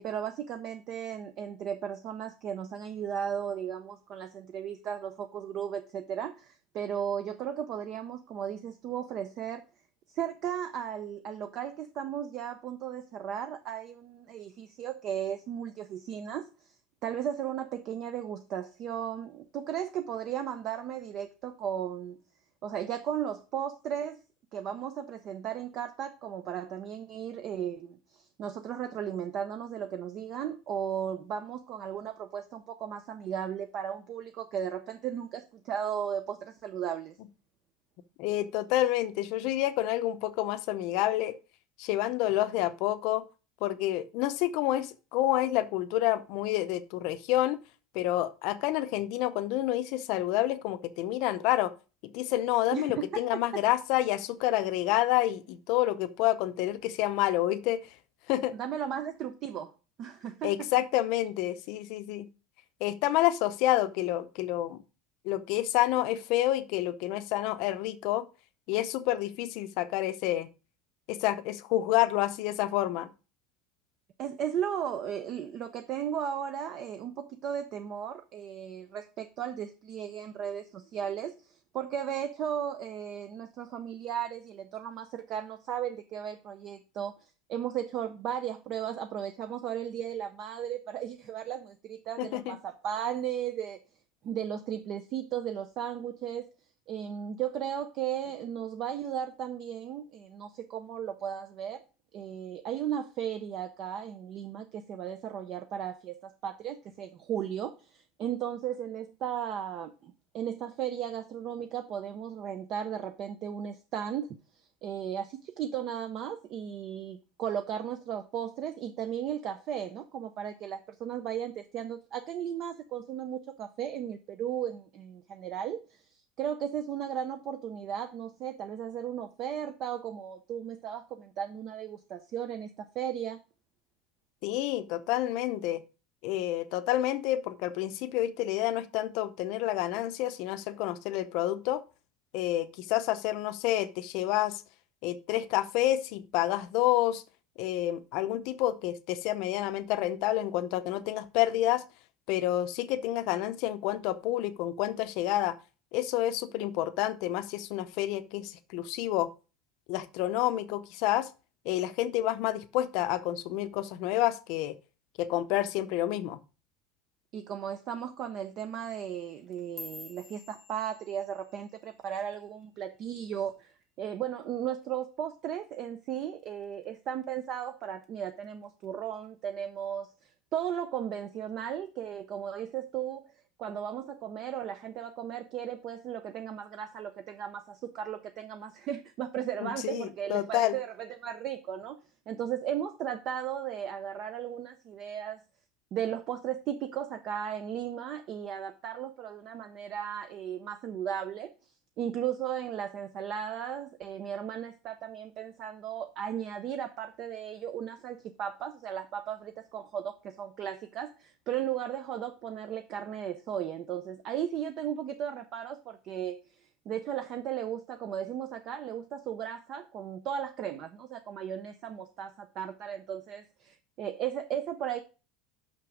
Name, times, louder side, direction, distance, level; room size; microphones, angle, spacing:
voice 1, 0.0-9.6 10.1-16.5 17.0-22.2 22.6-24.2 24.5-37.2 52.7-53.2 58.5-59.7 60.0-60.7 74.2-81.5 81.7-93.8 94.2-96.5 96.9-101.8 102.1-114.4 114.8-125.8 126.4-133.4 167.3-173.7 174.0-180.1 180.5-183.3 183.6-192.0 192.3-195.4 195.9-201.5 202.0-216.4 216.9-225.0, right 9 dB, 35° right, 0.6 m, -35 dB
voice 2, 38.2-41.4 41.8-43.2 43.6-47.6 47.9-51.7 52.0-57.8 58.3-58.5 60.4-62.3 62.8-64.8 65.2-68.3 68.7-70.5 71.1-73.1 92.2-92.6 134.4-135.8 136.2-141.8 142.3-144.6 145.0-147.2 147.6-151.8 152.3-155.6 155.9-159.3 159.9-161.3 161.6-164.8 165.2-166.4 189.6-190.8, left 14 dB, 50° left, 0.6 m, -29 dB
sound 1, 169.3-173.7 174.0-174.4 174.8-175.2 175.6-175.8 176.4-176.8 177.2-178.1 178.4-178.9 179.6-179.7, left 3 dB, 10° left, 1.0 m, -50 dB
6.0 x 6.0 x 6.3 m
cardioid pair, 175°, 0 cm